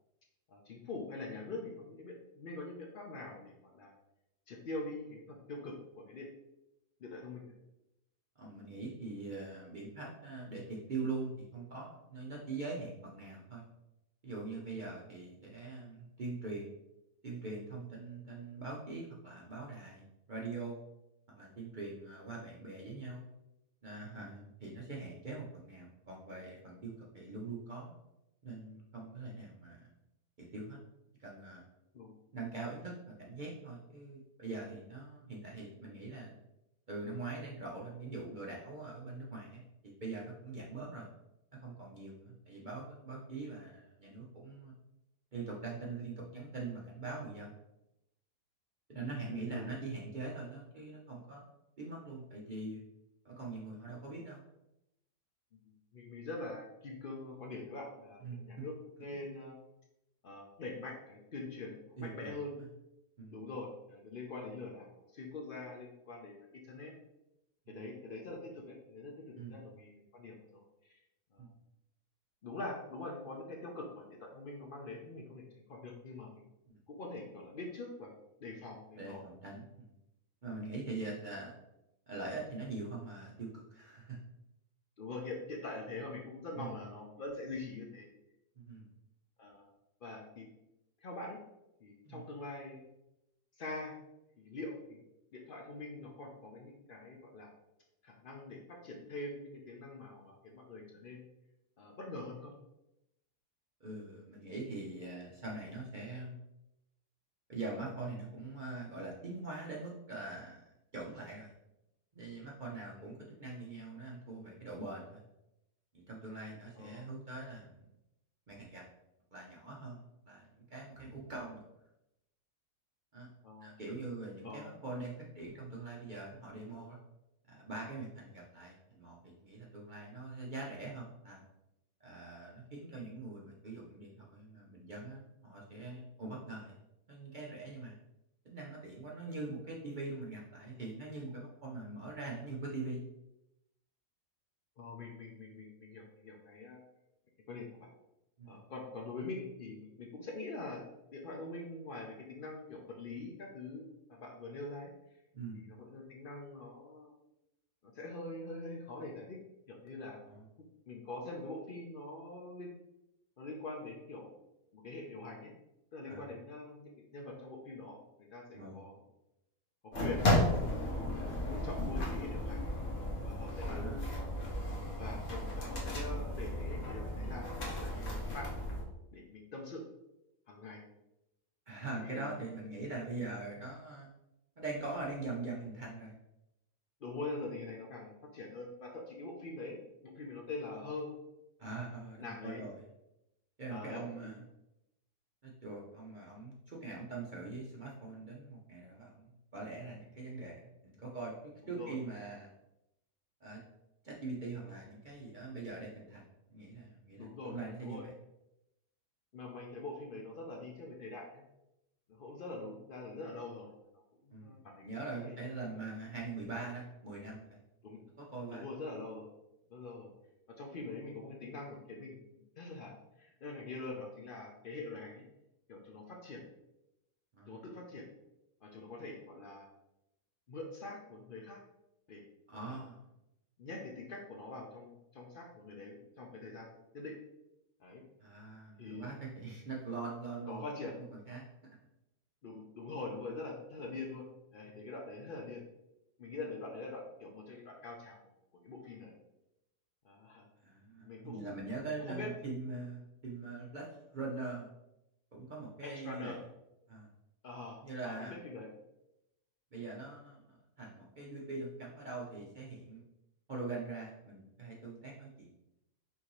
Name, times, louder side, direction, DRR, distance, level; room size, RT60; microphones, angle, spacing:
voice 1, 0.5-3.9 4.5-6.3 7.0-7.5 14.7-15.0 31.9-32.1 49.3-49.7 55.9-59.6 60.2-62.6 63.3-66.3 66.6-66.9 67.7-71.0 71.3-71.5 72.4-75.4 75.7-76.4 76.9-78.1 78.4-79.2 85.0-88.1 89.4-89.7 90.0-90.5 91.0-91.4 91.8-92.8 93.6-94.0 94.4-95.0 95.3-97.5 98.0-101.3 101.8-102.5 113.0-113.3 116.8-117.0 123.4-123.8 124.4-124.7 144.8-146.8 147.5-147.9 148.5-150.8 151.1-154.9 155.5-157.1 157.8-159.4 159.7-160.2 160.9-162.7 163.4-164.3 164.7-165.5 165.9-168.0 168.3-169.0 170.0-170.2 170.8-172.6 173.2-173.9 175.0-178.5 179.1-179.8 180.5-180.8 182.0-182.4 187.0-191.1 192.2-192.7 193.7-194.3 201.6-202.0 207.2-208.0 209.3-211.4 212.1-215.5 217.8-218.0 218.5-219.3 219.7-220.1 220.6-225.2 225.7-226.4 227.5-228.1 228.6-229.7 230.5-231.6 232.1-232.2 232.6-232.8 233.6-237.2 237.8-238.0 238.8-239.1 240.5-240.9 242.4-244.2 244.5-245.6 246.2-248.2 248.6-249.1 250.0-250.4 251.0-251.5 252.1-252.3 255.8-256.4 257.4-258.7, left 2 dB, 75° left, 0 dB, 0.4 m, -44 dB
voice 2, 8.4-13.6 14.2-16.7 17.2-20.8 21.3-23.2 23.8-27.9 28.4-29.8 30.4-30.8 31.2-31.6 32.3-36.3 36.9-41.1 41.5-44.7 45.3-47.5 48.9-51.4 51.8-52.8 53.2-54.4 58.2-58.7 62.0-62.3 63.2-63.3 67.7-67.8 69.4-69.7 71.4-71.5 76.7-76.8 79.0-79.9 80.4-81.5 82.1-84.2 86.6-86.7 88.6-88.9 92.0-92.2 103.8-106.4 107.5-110.6 110.9-111.5 112.1-115.2 116.1-117.7 118.5-118.8 119.3-121.6 123.1-123.3 123.6-127.0 127.5-131.5 132.0-136.8 137.1-138.0 138.4-143.0 148.4-148.6 155.3-155.6 160.3-160.5 166.1-166.2 168.5-168.8 173.6-174.1 181.7-184.1 184.6-186.2 191.6-192.7 193.6-194.4 195.4-202.5 203.4-203.6 204.0-206.2 206.5-208.1 214.3-214.6 214.8-217.6 218.2-218.6 227.3-227.6 232.5-233.0 238.2-240.6 241.3-241.4 250.6-254.7 255.3-256.4 256.9-257.1 257.8-258.4 259.7-263.0 263.5-265.5, right 3 dB, 60° right, -3 dB, 0.5 m, -43 dB
sound 1, 169.9-178.8, left 1 dB, 55° left, 1.3 m, -34 dB
5.5 x 2.7 x 3.0 m, 0.88 s
omnidirectional pair, 1.7 m